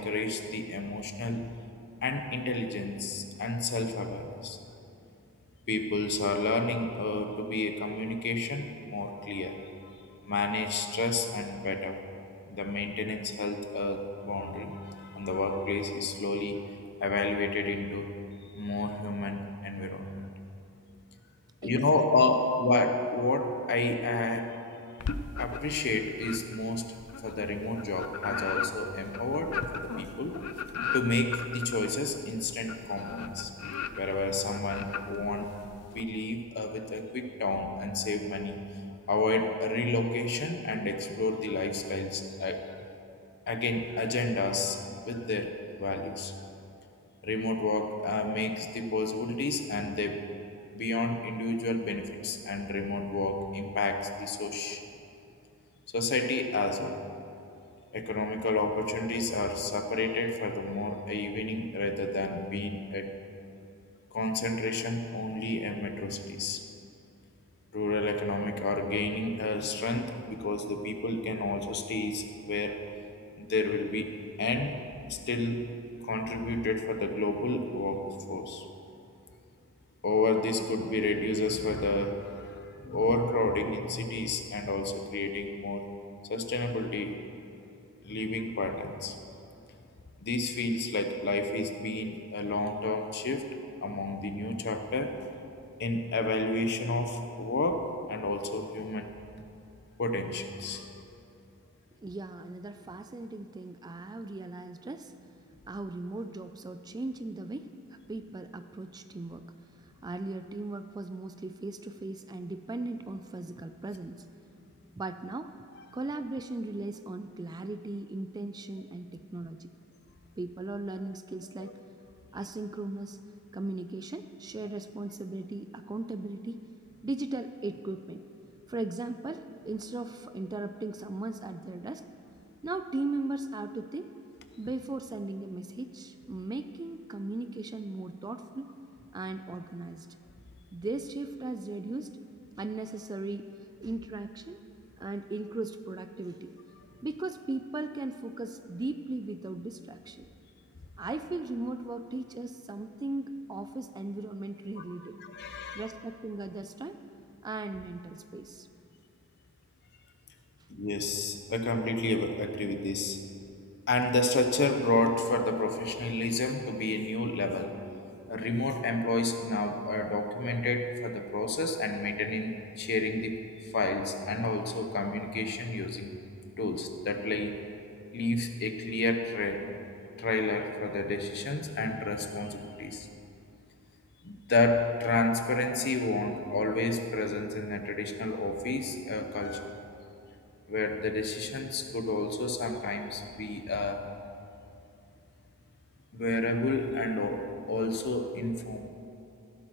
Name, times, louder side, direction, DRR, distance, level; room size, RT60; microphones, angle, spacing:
voice 1, 0.0-1.5 2.0-4.6 5.7-9.6 10.3-12.0 12.5-16.7 17.0-18.1 18.5-20.3 21.6-24.5 25.4-30.4 30.8-33.5 34.0-35.5 35.9-38.7 39.1-42.6 43.5-46.3 47.2-50.2 50.7-54.8 55.9-57.0 57.9-63.1 64.1-66.6 67.7-72.8 73.4-74.7 75.1-75.6 76.0-78.6 80.0-85.9 86.3-87.2 88.0-89.2 90.2-93.5 93.8-95.2 95.8-99.1 100.0-100.9 121.6-121.7 154.8-154.9 155.2-155.9 160.7-163.2 163.9-167.7 168.3-176.1 176.6-177.6 178.1-179.7 180.2-183.1 184.2-189.9 190.7-194.0 196.1-198.9, left 2 dB, 50° left, 7 dB, 0.8 m, -30 dB
voice 2, 21.6-22.5 102.0-105.1 105.7-109.5 109.8-114.2 114.9-115.5 115.9-119.7 120.4-121.7 122.3-123.2 123.5-126.6 127.0-128.2 128.7-132.0 132.6-134.1 134.6-138.7 139.1-140.1 140.7-142.1 142.6-143.4 143.8-144.6 145.0-146.5 147.0-150.2 151.0-155.2 155.7-157.0 157.4-158.7, right 2 dB, 20° right, 9 dB, 0.3 m, -37 dB
sound 1, 25.0-25.8 26.2-36.0, left 7 dB, 90° left, 0.5 m, -37 dB
15.5 x 12.0 x 3.0 m, 2.7 s
head